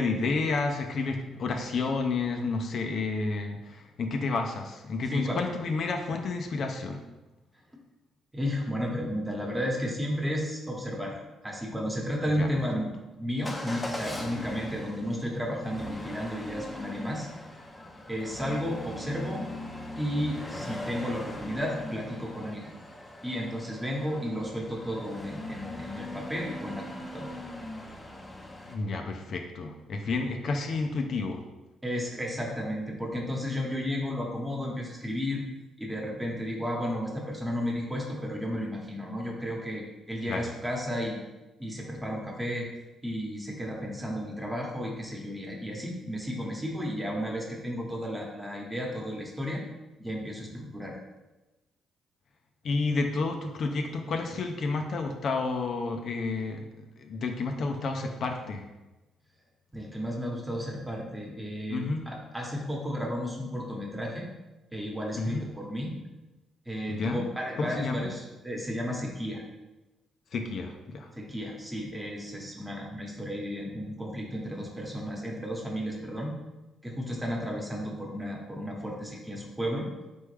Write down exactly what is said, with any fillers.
ideas, escribes oraciones, no sé, eh, ¿en qué te basas? ¿En qué te, sí, ¿Cuál es tu primera fuente de inspiración? Eh, buena pregunta, la verdad es que siempre es observar, así cuando se trata de un claro. tema mío, únicamente donde no estoy trabajando ni tirando ideas con nadie más, eh, salgo, observo y si tengo la oportunidad, platico con alguien. Y entonces vengo y lo suelto todo en, en, en el papel o en la computadora. Ya, perfecto. Es bien, es casi intuitivo. Es exactamente, porque entonces yo, yo llego, lo acomodo, empiezo a escribir y de repente digo, ah, bueno, esta persona no me dijo esto, pero yo me lo imagino, ¿no? Yo creo que él llega claro. a su casa y, y se prepara un café y se queda pensando en el trabajo y qué sé yo, y, y así me sigo, me sigo y ya una vez que tengo toda la, la idea, toda la historia, ya empiezo a estructurar. Y de todos tus proyectos, ¿cuál ha sido el que más te ha gustado, eh, del que más te ha gustado ser parte? Del que más me ha gustado ser parte. Eh, uh-huh. a, hace poco grabamos un cortometraje, eh, igual escrito uh-huh. por mí. Eh, tengo varios, se llama? Varios, eh, se llama Sequía. Sequía, ya. Sequía, sí, es, es una, una historia de un conflicto entre dos personas, entre dos familias, perdón, que justo están atravesando por una, por una fuerte sequía en su pueblo.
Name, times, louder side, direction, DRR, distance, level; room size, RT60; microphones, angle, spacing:
voice 1, 0.0-7.0 12.4-12.5 28.7-31.4 40.3-40.5 52.6-58.6 61.7-62.1 65.1-65.4 66.9-67.3 67.6-68.1 70.3-71.1, left 3 dB, 60° left, 3 dB, 0.5 m, -30 dB
voice 2, 8.3-12.9 13.2-17.3 18.1-19.5 20.0-22.7 23.2-27.3 31.8-35.4 35.8-41.2 41.6-42.7 43.0-49.6 50.0-51.0 59.7-64.3 64.7-65.9 66.7-69.4 71.2-76.3 76.8-79.9, equal, 10° right, -1 dB, 1.1 m, -33 dB
Motor vehicle (road) / Engine starting / Accelerating revving vroom, 13.4-28.8, left 1 dB, 15° left, 0.6 m, -40 dB
4.2 x 3.4 x 3.3 m, 1.1 s
cardioid pair, 90°, 0 cm